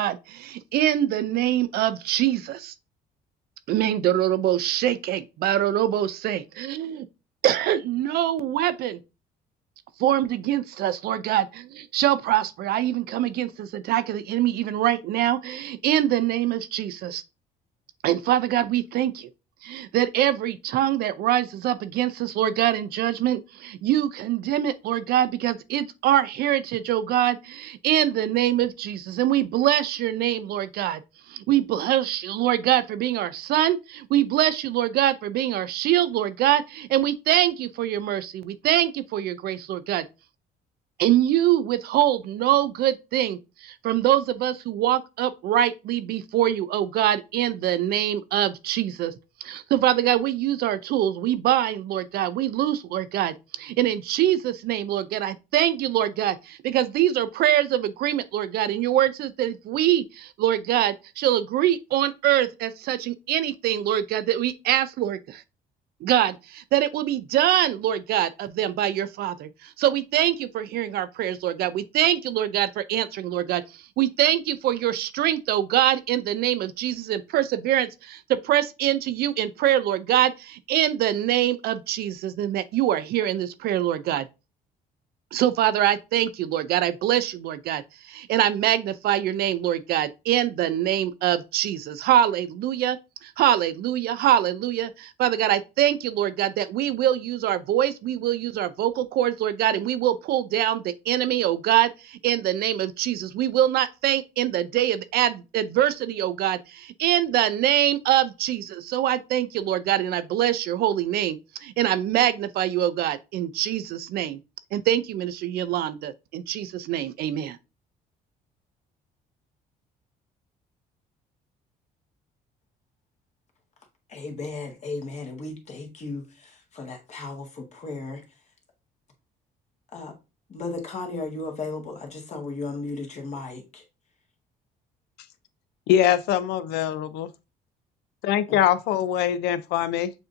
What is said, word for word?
in the name of Jesus. No weapon formed against us, Lord God, shall prosper. I even come against this attack of the enemy even right now in the name of Jesus. And Father God, we thank you that every tongue that rises up against us, Lord God, in judgment, you condemn it, Lord God, because it's our heritage, oh God, in the name of Jesus. And we bless your name, Lord God. We bless you, Lord God, for being our son. We bless you, Lord God, for being our shield, Lord God. And we thank you for your mercy. We thank you for your grace, Lord God. And you withhold no good thing from those of us who walk uprightly before you, oh God, in the name of Jesus. So, Father God, we use our tools. We bind, Lord God. We loose, Lord God. And in Jesus' name, Lord God, I thank you, Lord God, because these are prayers of agreement, Lord God. And your word says that if we, Lord God, shall agree on earth as touching anything, Lord God, that we ask, Lord God, God, that it will be done, Lord God, of them by your Father. So we thank you for hearing our prayers, Lord God. We thank you, Lord God, for answering, Lord God. We thank you for your strength, oh God, in the name of Jesus, and perseverance to press into you in prayer, Lord God, in the name of Jesus, and that you are here in this prayer, Lord God. So, Father, I thank you, Lord God. I bless you, Lord God, and I magnify your name, Lord God, in the name of Jesus. Hallelujah. Hallelujah. Hallelujah. Father God, I thank you, Lord God, that we will use our voice. We will use our vocal cords, Lord God, and we will pull down the enemy, oh God, in the name of Jesus. We will not faint in the day of ad- adversity, oh God, in the name of Jesus. So I thank you, Lord God, and I bless your holy name, and I magnify you, oh God, in Jesus' name. And thank you, Minister Yolanda, in Jesus' name. Amen. Amen, amen. And we thank you for that powerful prayer. Uh, Mother Connie, are you available? I just saw where you unmuted your mic. Yes, I'm available. Thank Okay. y'all for waiting for me.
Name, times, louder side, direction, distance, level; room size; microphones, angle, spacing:
voice 1, 0.0-2.7 3.7-7.1 7.4-9.0 10.0-17.2 18.0-19.3 19.6-31.0 31.3-40.1 41.0-49.1 49.4-65.4 66.0-73.6 74.0-84.3 85.3-87.8 88.1-93.0 93.4-114.4 114.7-117.6, right 12 dB, 70° right, 0.5 m, -24 dB
voice 2, 124.1-128.4 129.9-130.1 130.5-133.8 138.5-138.6, left 3 dB, 40° left, 1.4 m, -35 dB
voice 3, 135.9-137.3 138.2-140.1, left 10 dB, 80° left, 0.5 m, -23 dB
6.8 x 2.7 x 2.5 m
cardioid pair, 110°, 17 cm